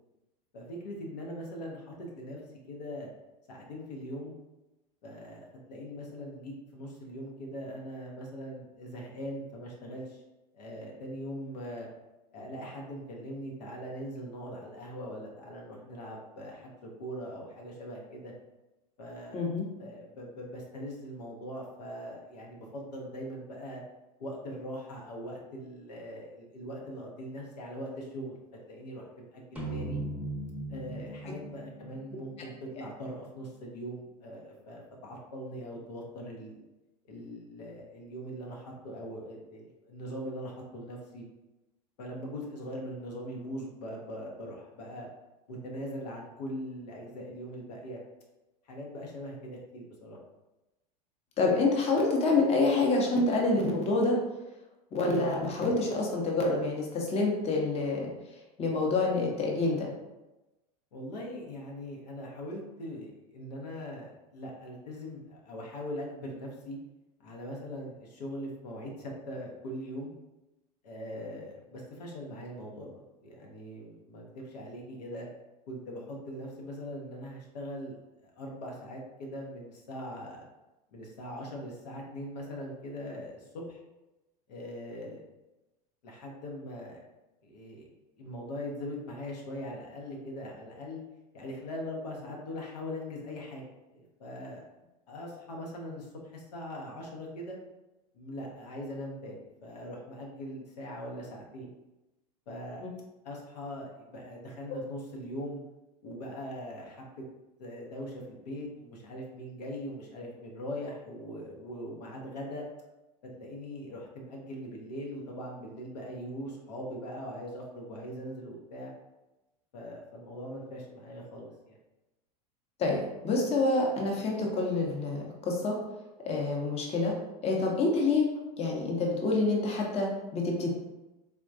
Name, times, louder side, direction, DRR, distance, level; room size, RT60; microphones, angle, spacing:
voice 1, 0.5-2.4 2.7-3.1 3.5-4.4 5.0-10.2 10.5-11.9 12.3-18.3 19.0-19.4 19.8-23.8 24.2-28.4 28.7-30.0 30.7-36.6 37.1-41.2 42.0-45.1 45.5-48.0 48.6-50.2 60.9-66.8 67.2-70.1 70.8-72.9 73.2-75.3 75.7-78.0 78.2-80.4 80.9-83.8 84.5-85.2 86.0-87.0 87.4-87.9 88.2-91.0 91.3-94.6 95.1-97.6 98.1-101.7 102.5-102.8 103.2-105.6 106.0-107.2 107.6-112.6 113.4-118.9 119.7-121.8, equal, 80° left, -1 dB, 0.7 m, -41 dB
voice 2, 19.3-19.6 51.4-54.2 54.9-58.1 58.6-59.9 102.8-102.9 122.8-125.8 126.2-127.2 127.4-128.2 128.6-130.7, left 3 dB, 30° left, -1 dB, 0.7 m, -27 dB
sound 1, 29.6-33.1, right 1 dB, 5° right, 0.7 m, -39 dB
3.5 x 2.2 x 2.5 m, 1.0 s
hypercardioid pair, 100°, 21 cm